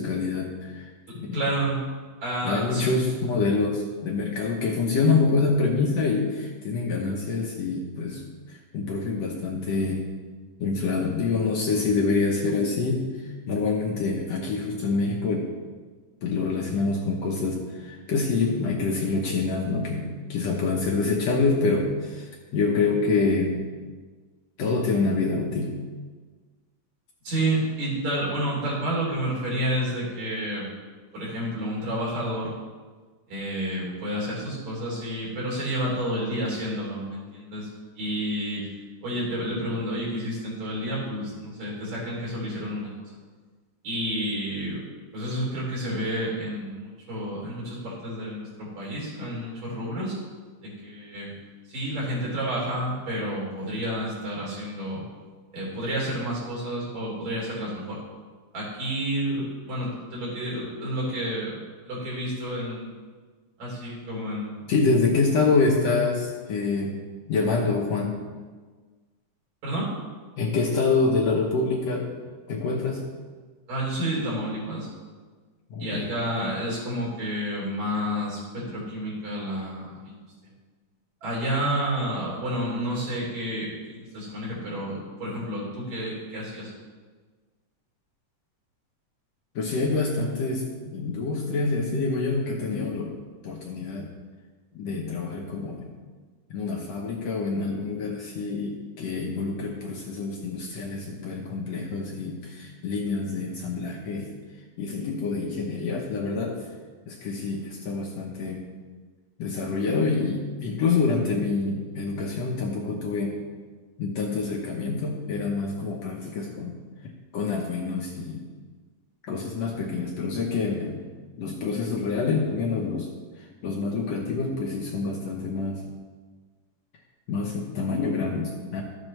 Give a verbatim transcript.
calidad. Claro. Hay Ah, sí. muchos modelos de mercado que funcionan bajo esa premisa y tienen ganancias y pues un profit bastante inflado. Digo, no sé si debería ser así. Normalmente aquí justo en México pues lo relacionamos con cosas que sí, hay que decirlo chinas, ¿no? Que quizá puedan ser desechables, pero yo creo que todo tiene una vida útil. Sí, y tal, bueno, tal cual lo que me refería es de que, por ejemplo, un trabajador eh, puede hacer sus cosas, y, pero se lleva todo el día haciéndolo, ¿me entiendes? Y, oye, te, le pregunto, oye, ¿qué hiciste en todo el día? Pues, no sé, te sacan que solo hicieron una cosa. Y, pues eso creo que se ve en mucho, en muchas partes de nuestro país, en muchos rubros, de que sí, la gente trabaja, pero podría estar haciendo, eh, podría hacer más cosas o podría hacerlas mejor. Aquí, bueno, de lo que, lo que, lo que he visto en, así como en, Sí, ¿desde qué estado estás eh, llamando, Juan? ¿perdón? ¿En qué estado de la República te encuentras? Ah, yo soy de Tamaulipas. Y Ok. acá es como que más petroquímica la industria. Allá, bueno, no sé qué, qué industria se maneja, pero, por ejemplo, ¿tú qué, qué hacías? Pues sí, hay bastantes industrias y así digo, yo nunca he tenido la oportunidad de trabajar como en, en una fábrica o en algún lugar así que involucre procesos industriales súper complejos y líneas de ensamblaje y ese tipo de ingenierías. La verdad es que sí, está bastante desarrollado y incluso durante mi educación tampoco tuve un tanto acercamiento, eran más como prácticas con, con Arduinos y cosas más pequeñas, pero sé que en los procesos reales, al menos los, los más lucrativos, pues sí son bastante más, más en tamaño grande.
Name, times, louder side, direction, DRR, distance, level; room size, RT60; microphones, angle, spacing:
voice 1, 0.0-1.4 2.4-8.2 8.5-10.0 10.6-15.5 16.2-23.6 24.6-25.7 64.7-66.9 67.3-68.2 70.4-72.1 72.5-73.0 75.7-76.1 89.6-93.1 93.4-94.1 94.8-95.9 96.5-104.3 104.8-106.6 107.1-108.6 109.4-113.3 114.0-116.8 117.3-118.5 119.2-121.0 121.4-123.1 123.6-125.8 127.3-128.8, left 4 dB, 65° left, -2 dB, 1.9 m, -26 dB
voice 2, 1.1-1.8 2.2-3.0 27.2-30.7 31.1-32.5 33.3-37.7 38.0-38.7 39.0-42.9 43.8-44.8 45.1-50.2 50.6-51.3 51.7-55.0 55.5-58.0 58.5-61.6 61.8-63.0 63.6-64.6 69.6-69.9 73.7-74.9 75.8-80.2 81.2-86.7, equal, 60° right, -6 dB, 4.6 m, -30 dB
13.5 x 7.6 x 3.3 m, 1.4 s
omnidirectional pair, 3.6 m